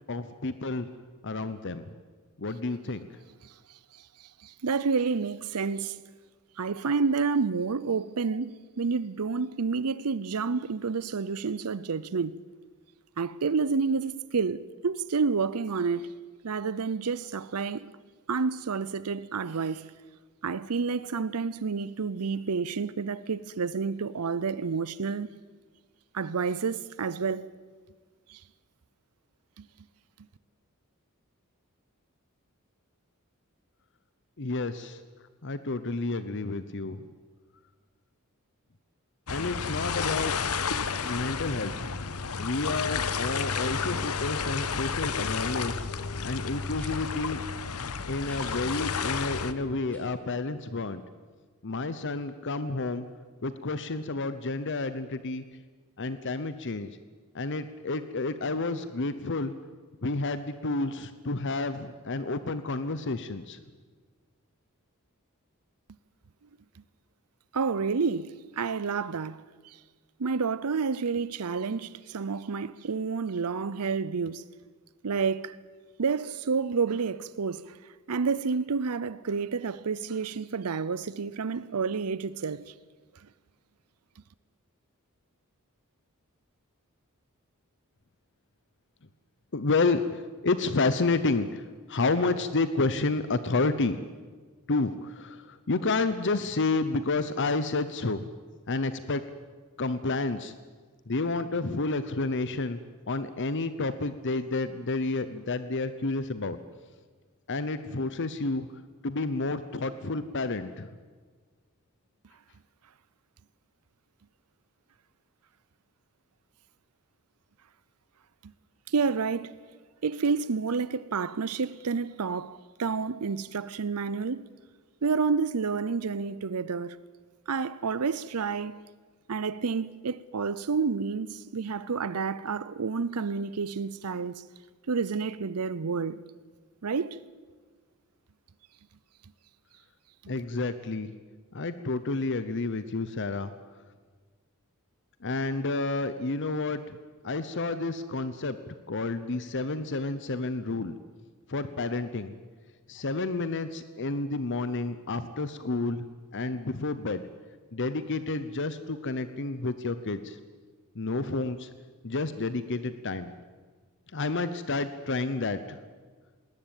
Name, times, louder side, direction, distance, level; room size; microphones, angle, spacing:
voice 1, 0.1-0.9 1.2-1.9 2.4-3.2 34.4-35.0 35.4-37.1 39.3-40.3 40.8-41.9 42.3-45.9 46.2-47.4 47.7-51.0 51.6-53.1 53.4-55.4 56.0-57.0 57.3-59.5 60.0-63.6 89.5-94.0 94.7-98.3 98.7-99.2 99.8-100.5 101.1-102.8 103.1-106.6 107.5-108.7 109.0-110.9 140.3-141.1 141.5-143.5 145.2-147.0 147.2-148.6 148.9-150.9 151.5-152.3 152.9-156.1 156.3-157.2 157.7-160.4 160.9-161.7 162.0-163.3 164.1-165.8, left 3 dB, 55° left, 0.9 m, -30 dB
voice 2, 3.4-6.0 6.6-12.4 13.2-16.1 16.4-17.9 18.3-19.9 20.4-25.3 26.1-27.5 28.3-28.4 29.6-29.7 67.5-69.8 70.2-74.4 75.0-75.6 76.0-82.7 118.4-118.5 118.9-119.5 120.0-124.5 125.0-127.0 127.5-128.8 129.3-134.4 134.9-136.2 136.8-137.2, right 5 dB, 80° right, 0.7 m, -29 dB
sound 1, 39.3-49.5, left 5 dB, 80° left, 1.1 m, -31 dB
sound 2, 46.7-47.0 47.3-47.5 48.1-48.7 49.1-49.4 49.9-50.0, equal, 5° left, 4.3 m, -51 dB
20.0 x 19.0 x 9.0 m
head